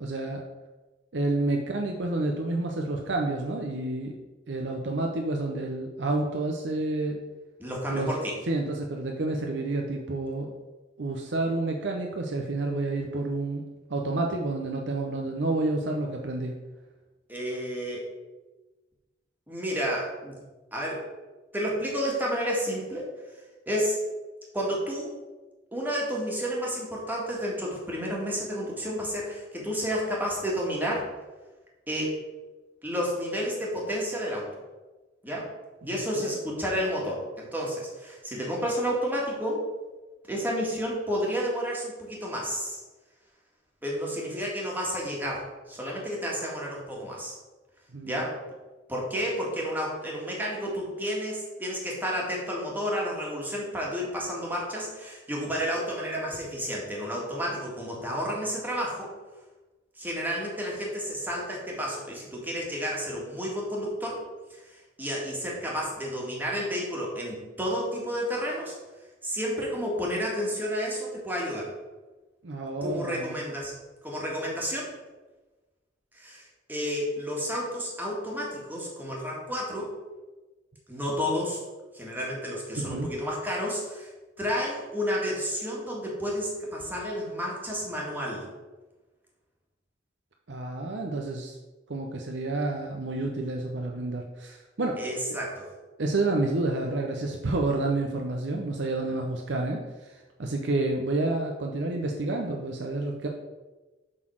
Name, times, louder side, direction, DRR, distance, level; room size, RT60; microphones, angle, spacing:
voice 1, 0.0-0.4 1.1-4.1 4.5-7.2 7.9-8.1 8.5-10.5 11.0-13.6 13.9-16.5 47.9-48.2 72.4-73.4 82.8-83.1 90.5-91.6 91.9-95.0 95.3-95.4 96.0-103.3, right 2 dB, 75° right, 1 dB, 0.7 m, -29 dB
voice 2, 7.6-8.3 17.3-18.1 19.5-20.4 20.7-21.0 21.5-23.1 23.7-24.0 24.5-25.1 25.7-31.0 31.9-32.1 32.8-34.5 35.2-35.5 35.8-39.6 40.3-42.8 43.8-47.3 48.0-48.3 48.9-59.1 60.0-64.2 64.5-68.8 69.2-71.7 72.8-73.7 74.0-74.9 76.1-79.9 80.9-81.6 81.9-84.1 84.4-88.5 95.0-95.7, equal, 10° right, -3 dB, 1.9 m, -31 dB
7.5 x 4.1 x 6.3 m, 1.2 s
head